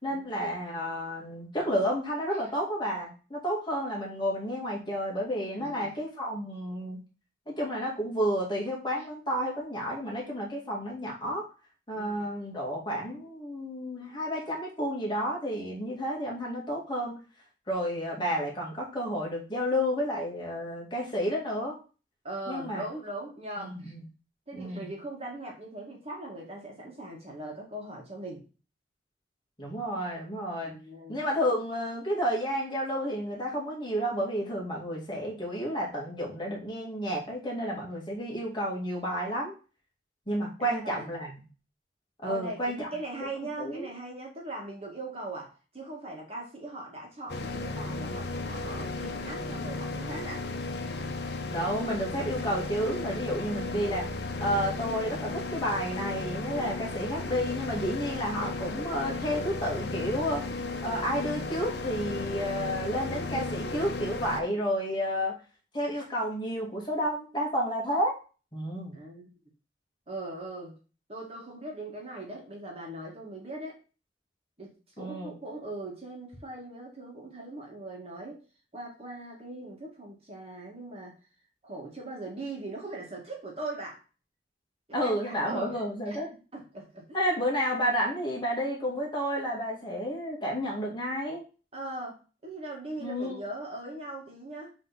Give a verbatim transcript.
Nên là, ờ, chất lượng âm thanh nó rất là tốt á bà, nó tốt hơn là mình ngồi mình nghe ngoài trời, bởi vì nó là cái phòng nói chung là nó cũng vừa, tùy theo quán, quán to hay quán nhỏ, nhưng mà nói chung là cái phòng nó nhỏ, ờ, độ khoảng hai ba trăm mét vuông gì đó, thì như thế thì âm thanh nó tốt hơn. Rồi, ờ, bà lại còn có cơ hội được giao lưu với lại, ờ, ca sĩ đó nữa. Nhưng Ờ, mà đúng, đúng, nhờ. ừm, Thế thì bởi ừm, vì không gian hẹp như thế thì chắc là người ta sẽ sẵn sàng trả lời các câu hỏi cho mình. đúng rồi, đúng rồi. Nhưng mà thường, ờ, cái thời gian giao lưu thì người ta không có nhiều đâu, bởi vì thường mọi người sẽ chủ yếu là tận dụng để được nghe nhạc ấy, cho nên là mọi người sẽ ghi yêu cầu nhiều bài lắm. Nhưng mà quan trọng À, là ờ ừ, này, quan thế trọng cái là này cái hay không nhá, cái khí. này hay nhá, tức là mình được yêu cầu à, chứ không phải là ca sĩ họ đã chọn những cái bài mà họ sẽ hát xong rồi họ mới hát à? Đâu, mình được phép yêu cầu chứ, là ví dụ như mình ghi là ờ, tôi rất là thích cái bài này, thế là ca sĩ hát đi, nhưng mà dĩ nhiên là họ cũng ờ, theo thứ tự, kiểu ờ, ai đưa trước thì ờ, lên đến ca sĩ trước, kiểu vậy, rồi ờ, theo yêu cầu nhiều của số đông, đa phần là thế. Ừ. À. ờ ờ tôi tôi không biết đến cái này đấy, bây giờ bà nói tôi mới biết đấy. Thì cũng Ừ. cũng cũng ở trên Face mấy thứ cũng thấy mọi người nói qua qua cái hình thức phòng trà, nhưng mà khổ chưa bao giờ đi vì nó không phải là sở thích của tôi bạn, nên Ừ, là bảo không. mọi người sở thích. Thế bữa nào bà rảnh thì bà đi cùng với tôi là bà sẽ cảm nhận được ngay. ờ Khi nào đi là phải Ừ. nhớ ới nhau tí nhá.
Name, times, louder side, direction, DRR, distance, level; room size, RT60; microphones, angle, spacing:
voice 1, 0.0-7.0 7.5-11.5 11.9-17.1 17.7-21.8 22.5-22.8 23.6-24.0 24.5-24.9 29.6-30.7 31.1-39.5 40.3-41.3 42.2-42.9 43.6-43.9 51.5-54.1 54.4-60.4 60.8-65.3 65.7-68.2 68.5-68.9 75.0-75.3 84.9-86.3 87.1-91.4 93.0-93.4, equal, 25° left, -3 dB, 2.1 m, -31 dB
voice 2, 5.6-5.9 11.9-12.2 22.2-23.9 24.5-28.4 30.6-31.2 40.6-41.1 42.2-50.4 64.3-64.7 68.9-69.3 70.1-70.8 71.1-73.8 74.6-78.4 78.7-81.2 81.6-84.0 84.9-85.8 86.1-86.2 86.5-87.2 91.7-94.7, right 2 dB, 35° right, -1 dB, 1.9 m, -40 dB
sound 1, 47.3-64.4, left 2 dB, 65° left, 0.9 m, -35 dB
7.3 x 3.6 x 4.2 m, 0.33 s
head